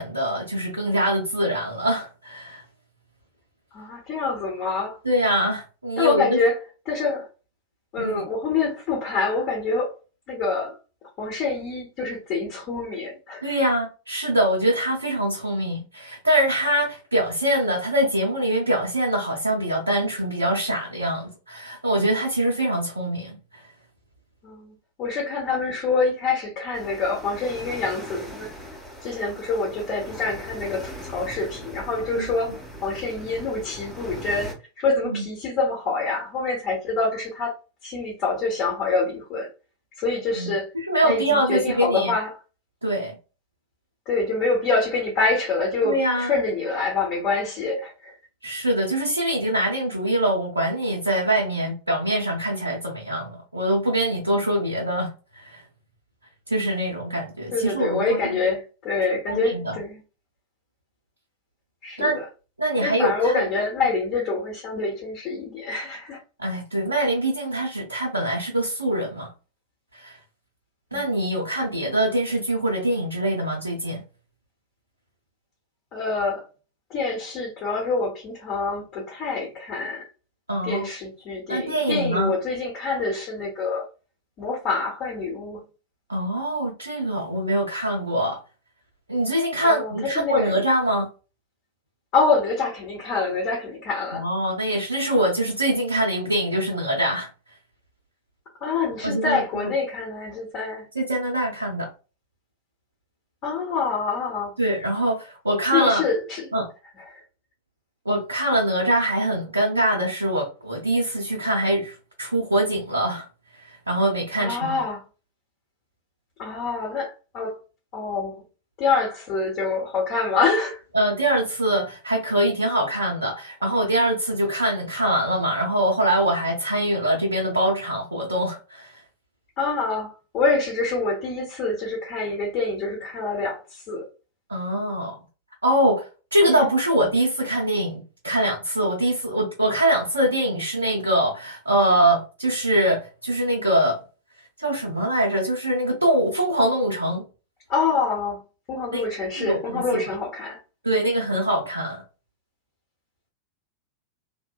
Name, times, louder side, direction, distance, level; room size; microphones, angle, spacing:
voice 1, 0.0-2.6 5.0-6.4 8.0-8.2 13.4-23.6 32.2-32.3 35.0-35.2 40.3-42.1 42.8-43.2 45.8-46.3 48.4-55.6 56.5-58.4 59.3-59.8 62.0-62.2 62.6-63.4 66.4-69.3 69.9-70.2 70.9-74.0 80.5-80.9 81.5-82.3 86.1-88.4 89.1-91.1 94.1-97.3 99.0-99.7 100.9-101.9 104.6-106.0 106.5-106.7 108.1-113.3 113.5-114.8 120.9-129.0 134.5-135.2 135.6-144.0 144.6-147.2 148.9-149.1 149.4-150.0 150.8-152.0, right 1 dB, 80° right, 0.5 m, -23 dB
voice 2, 3.7-5.0 6.0-6.6 6.9-7.3 7.9-9.9 10.3-10.7 11.2-13.5 24.4-28.5 29.0-37.6 37.8-39.5 40.0-40.7 41.0-42.4 44.1-48.2 57.5-60.0 61.8-62.1 62.8-66.2 70.9-71.1 75.9-76.5 76.9-80.1 80.6-83.9 84.4-85.6 89.6-90.6 92.1-94.3 98.6-100.9 103.4-104.6 105.7-106.5 107.0-107.2 114.4-115.0 116.4-117.6 117.9-118.4 118.8-120.8 129.6-134.0 136.4-136.6 137.0-137.2 147.7-148.4 148.7-150.6, left 4 dB, 40° left, 0.9 m, -26 dB
sound 1, 26.7-34.5, equal, ahead, 0.9 m, -39 dB
2.8 x 2.1 x 2.2 m
figure-of-eight pair, 90°, 0 cm